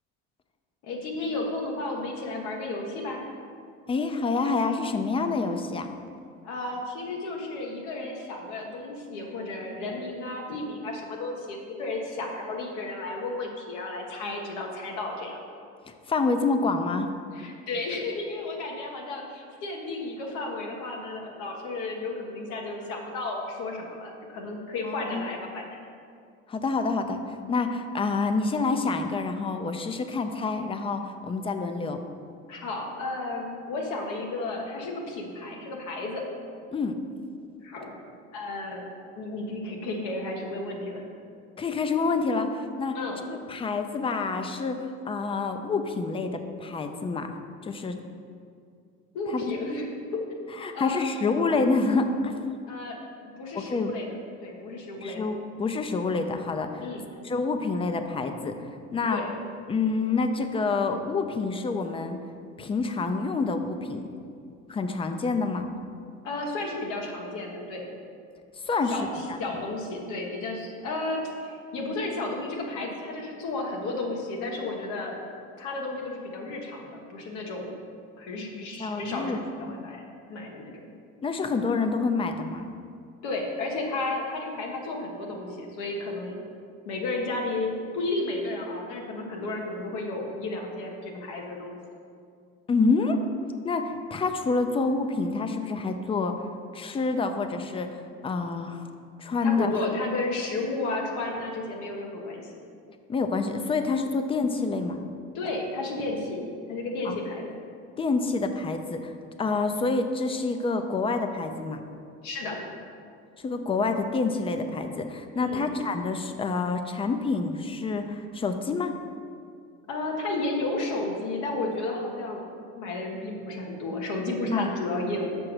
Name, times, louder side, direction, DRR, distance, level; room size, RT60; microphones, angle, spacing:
voice 1, 0.8-3.2 6.4-15.4 17.3-25.8 32.5-36.2 37.6-37.9 38.3-38.8 39.1-41.0 42.9-43.2 49.1-49.8 50.1-50.2 50.7-51.1 52.7-53.0 53.4-54.1 54.4-55.3 56.8-57.0 59.1-59.3 66.2-67.9 68.9-69.0 69.4-75.2 75.6-77.7 78.2-80.0 80.3-80.7 83.2-86.4 86.8-91.8 99.4-102.4 105.3-106.4 106.7-107.4 112.2-112.6 115.4-115.6 119.9-122.4 122.8-125.3, left 2 dB, 75° left, 0 dB, 1.4 m, -33 dB
voice 2, 3.9-5.9 16.1-17.1 24.8-25.2 26.5-32.0 36.7-36.9 41.6-43.0 43.3-47.3 47.6-48.0 49.3-49.4 50.6-52.4 53.5-53.9 55.0-56.8 57.2-59.2 59.7-62.2 62.6-64.1 64.7-65.7 68.7-69.0 78.5-79.4 81.2-82.7 92.7-93.2 93.6-96.5 96.7-98.9 99.2-99.8 103.1-105.0 107.0-107.2 108.0-109.1 109.4-111.8 113.4-118.9 124.5-124.7, left 4 dB, 20° left, 7 dB, 0.5 m, -27 dB
6.1 x 6.0 x 4.9 m, 2.3 s
cardioid pair, 115°, 29 cm